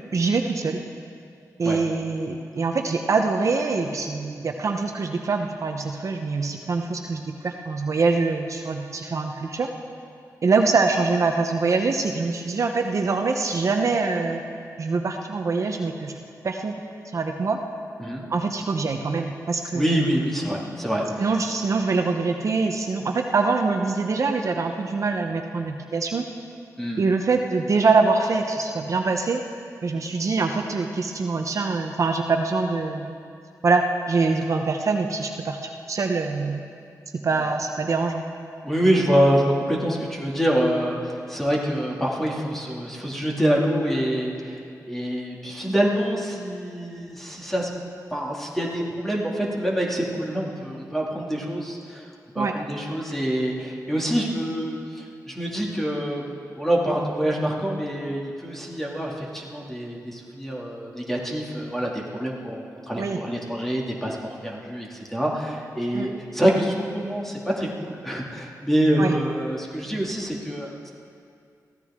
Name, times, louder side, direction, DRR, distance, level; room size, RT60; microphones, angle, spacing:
voice 1, 0.1-0.8 1.6-9.7 10.4-14.4 14.8-16.1 16.4-16.8 17.1-17.6 18.3-20.1 21.2-26.3 27.0-29.4 29.8-33.1 33.6-36.6 37.2-38.2 52.4-52.5 62.9-63.2 65.9-66.1 69.0-69.1, right 4 dB, 55° right, 4 dB, 0.8 m, -24 dB
voice 2, 19.7-21.3 26.8-27.0 38.6-44.6 44.9-47.7 48.1-52.1 52.3-56.2 56.6-70.9, equal, 5° left, -3 dB, 2.4 m, -26 dB
22.5 x 15.0 x 3.7 m, 2.4 s
wide cardioid pair, 125°, 6 cm